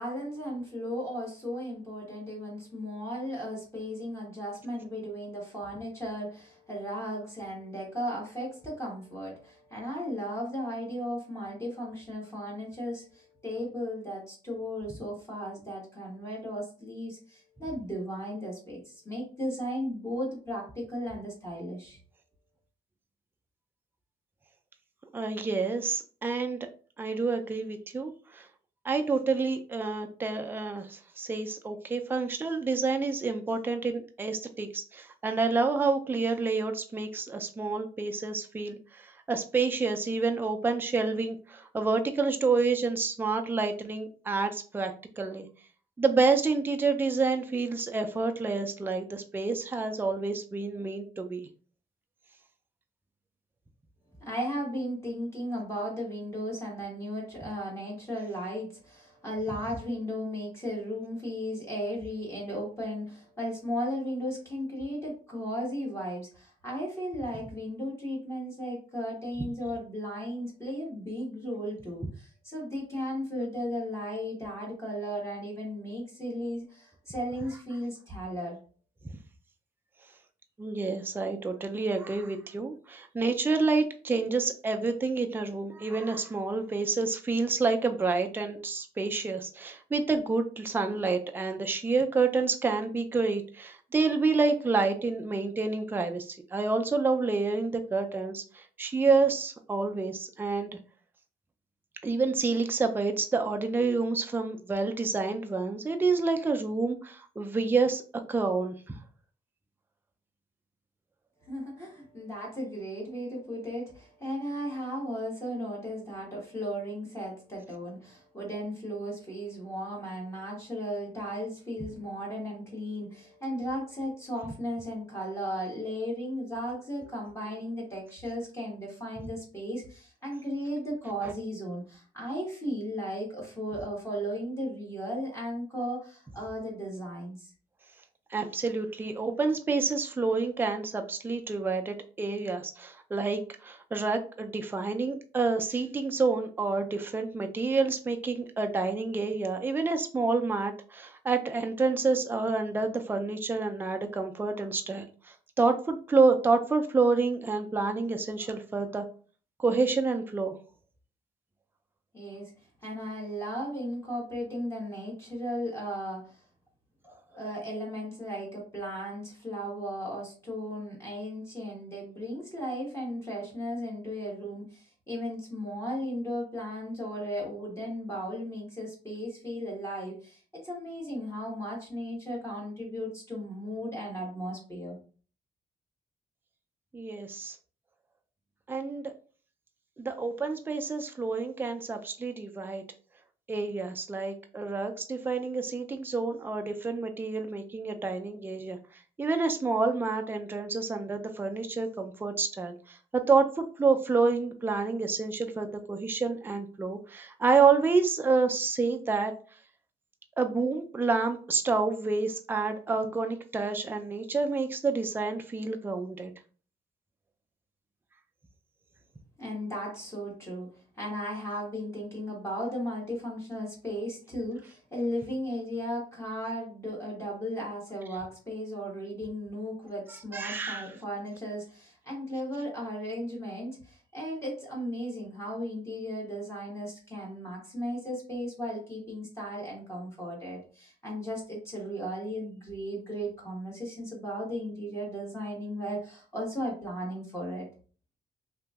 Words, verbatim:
Balance and flow are so important. Even small uh, spacing adjustment between the furniture, rugs, and decor affects the comfort. And I love the idea of multifunctional furniture, table that store sofas that convert or sleeves that divide the space. Make design both practical and the stylish. Uh, yes, and I do agree with you. I totally uh, te- uh, says okay. Functional design is important in aesthetics, and I love how clear layouts makes a small spaces feel uh, spacious. Even open shelving, a vertical storage, and smart lighting adds practically. The best interior design feels effortless, like the space has always been meant to be. I have been thinking about the windows and the new uh, natural lights. A large window makes a room feel airy and open, while smaller windows can create a cozy vibes. I feel like window treatments like curtains or blinds play a big role too. So they can filter the light, add color, and even make silly ceilings feel stellar. Yes, I totally agree with you. Natural light changes everything in a room. Even a small spaces feels like a bright and spacious with a good sunlight, and the sheer curtains can be great. They'll be like light in maintaining privacy. I also love layering the curtains, shears always, and even ceiling separates the ordinary rooms from well designed ones. It is like a room wears a crown. That's a great way to put it. And I have also noticed that a flooring sets the tone. Wooden floors feels warm and natural, tiles feels modern and clean, and rugs add softness and color. Layering rugs or combining the textures can define the space and create the cozy zone. I feel like for uh, following the real anchor uh, the designs. Absolutely. Open spaces flooring can subtly divided areas like rug defining a seating zone or different materials making a dining area. Even a small mat at entrances or under the furniture and add comfort and style. Thoughtful, flo- thoughtful flooring and planning essential for the cohesion and flow. Yes, and I love incorporating the natural uh, uh, elements like a plants, flower, or stone, ancient. They brings life and freshness into a room. Even small indoor plants or a wooden bowl makes a space feel alive. It's amazing how much nature contributes to mood and atmosphere. Yes. And the open spaces flooring can subtly divide areas like rugs defining a seating zone or different material making a dining area. Even a small mat entrances under the furniture comfort style. A thoughtful flow flooring planning essential for the cohesion and flow. I always uh, say that a boom lamp stove ways add organic touch and nature makes the design feel grounded. And that's so true. And I have been thinking about the multifunctional space too. A living area, car, do, uh, double as a workspace, or reading nook with smart fi- furnitures and clever arrangements. And it's amazing how interior designers can maximize the space while keeping style and comforted. And just it's a really a great, great conversations about the interior designing. Where also I planning for it.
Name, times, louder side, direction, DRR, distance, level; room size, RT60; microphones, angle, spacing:
voice 1, 0.0-22.0 54.2-78.6 111.4-137.5 162.1-162.5 162.8-166.4 167.0-185.0 219.4-247.7, equal, 15° left, -4 dB, 1.2 m, -36 dB
voice 2, 25.1-26.6 27.0-28.5 28.8-45.5 46.0-51.5 80.6-100.7 102.0-108.0 108.3-108.7 138.3-159.1 159.6-160.5 186.9-187.6 188.7-189.1 190.0-192.8 193.5-198.8 199.2-209.3 210.4-216.3 230.3-230.9, right 4 dB, 15° right, 5 dB, 0.3 m, -28 dB
2.8 x 2.6 x 2.3 m, 0.39 s
cardioid pair, 85°, 16 cm